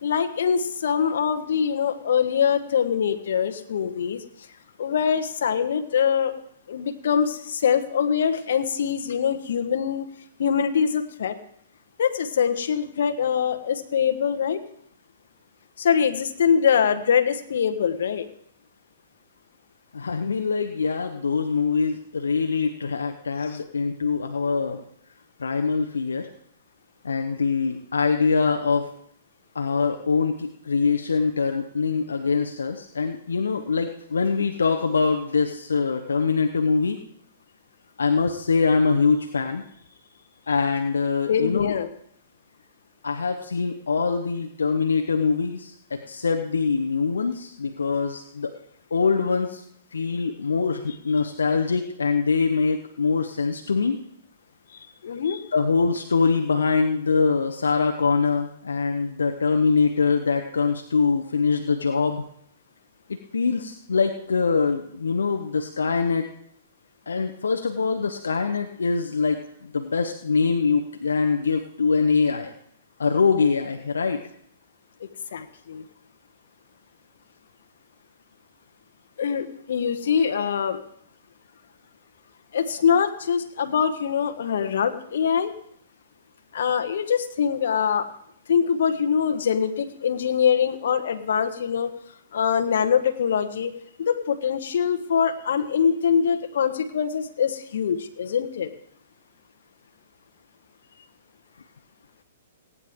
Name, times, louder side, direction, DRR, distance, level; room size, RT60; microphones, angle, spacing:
voice 1, 0.0-4.2 4.8-6.3 6.7-10.1 10.4-11.3 12.0-14.6 15.8-18.2 23.5-23.6 41.3-41.9 54.7-55.4 75.3-75.8 79.2-80.8 82.5-85.5 86.5-88.1 88.5-91.9 92.3-93.7 94.0-98.7, left 7 dB, 70° left, 9 dB, 1.3 m, -23 dB
voice 2, 19.9-24.8 25.4-26.3 27.0-28.9 29.5-37.0 38.0-39.6 40.5-41.7 43.0-48.5 48.9-49.6 49.9-54.0 55.5-62.2 63.1-66.3 67.1-72.5 73.0-74.2, left 5 dB, 90° left, 5 dB, 0.9 m, -23 dB
18.0 x 9.5 x 3.7 m, 0.69 s
hypercardioid pair, 130°, 0 cm